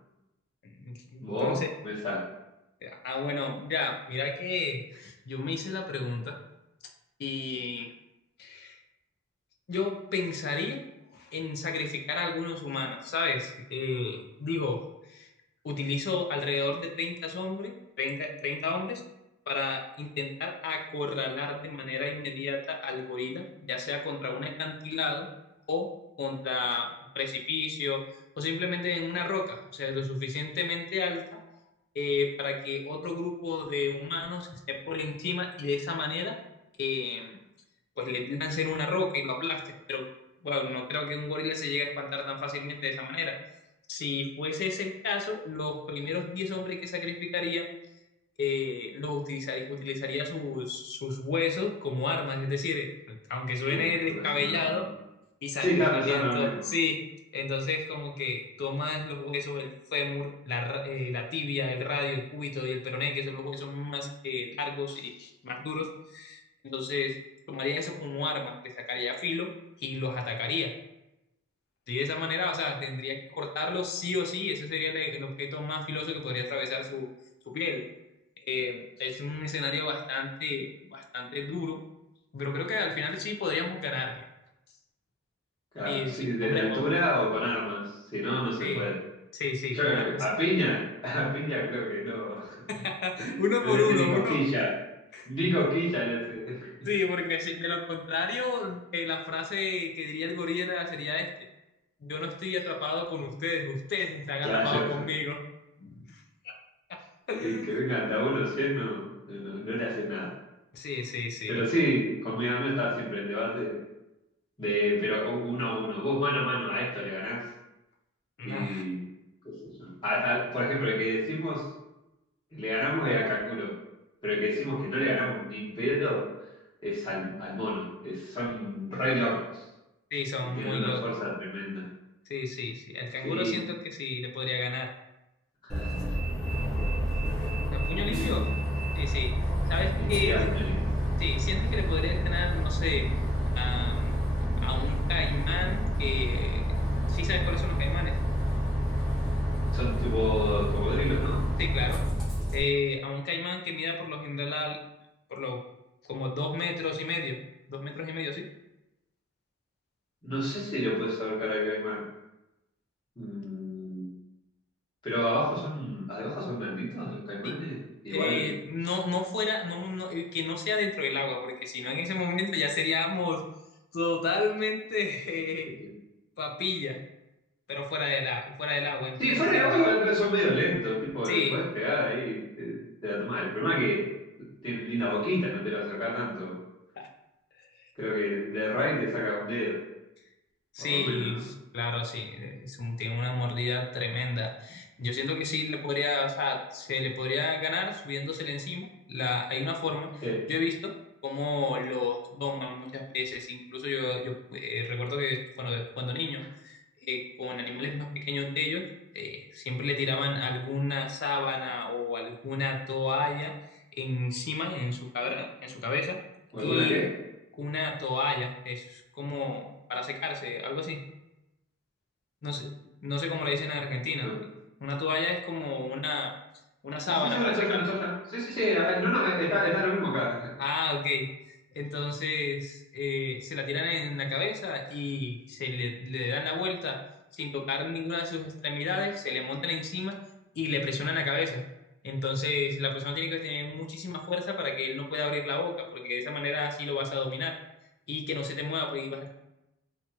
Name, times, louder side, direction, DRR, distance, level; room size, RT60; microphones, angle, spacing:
voice 1, 0.6-1.7 2.8-6.4 7.2-7.9 8.4-8.8 9.7-10.8 11.1-14.8 15.1-15.3 15.6-19.0 19.5-25.3 25.7-25.9 26.2-26.9 27.1-28.0 28.4-31.3 32.0-36.4 36.8-37.4 38.0-40.0 40.4-43.3 43.9-47.6 48.4-54.9 55.4-57.0 57.3-67.1 67.5-69.5 69.8-70.7 71.9-77.1 77.5-77.8 78.5-81.8 82.3-84.1 85.9-86.8 88.6-88.9 89.3-90.2 92.7-94.4 95.1-95.3 96.9-101.3 102.0-105.4 105.8-106.6 107.3-107.6 110.7-111.5 118.4-118.8 130.1-131.2 132.3-134.9 137.7-138.4 138.9-139.3 139.7-140.5 141.2-143.1 143.6-144.1 144.6-146.6 147.1-148.2 151.6-152.0 152.5-154.8 155.3-155.6 156.1-157.4 157.7-158.4 167.4-167.6 168.1-173.4 173.9-175.7 176.4-177.0 177.7-179.8 181.2-181.6 187.0-187.1 190.7-200.2 200.5-200.9 201.2-208.8 209.1-216.2 216.6-217.0 217.6-221.0 222.4-222.7 223.0-224.3 224.8-226.3 226.8-227.8 230.6-231.3 231.8-237.0 237.3-240.2 240.6-241.6 242.0-247.5 248.1-249.3, left 4 dB, 50° left, 3 dB, 0.3 m, -32 dB
voice 2, 1.2-2.2 53.7-54.8 55.6-56.7 85.7-89.0 89.7-92.6 93.2-94.7 95.2-96.7 104.4-104.9 107.4-110.3 111.5-113.7 114.6-117.4 118.4-119.1 119.4-121.6 122.5-123.7 124.2-126.2 126.8-129.6 130.6-131.8 133.2-133.7 135.6-135.9 138.1-138.5 139.9-140.8 149.7-151.4 160.2-162.1 163.2-164.1 165.0-168.5 175.8-175.9 179.2-184.1 184.6-186.6 188.0-189.8 190.8-191.4 200.2-200.3 216.5-217.1 224.2-224.4 227.1-230.5, left 1 dB, 25° left, -8 dB, 1.0 m, -29 dB
Bus, 135.7-152.6, equal, ahead, 0.8 m, -28 dB
2.7 x 2.3 x 2.8 m, 0.91 s
head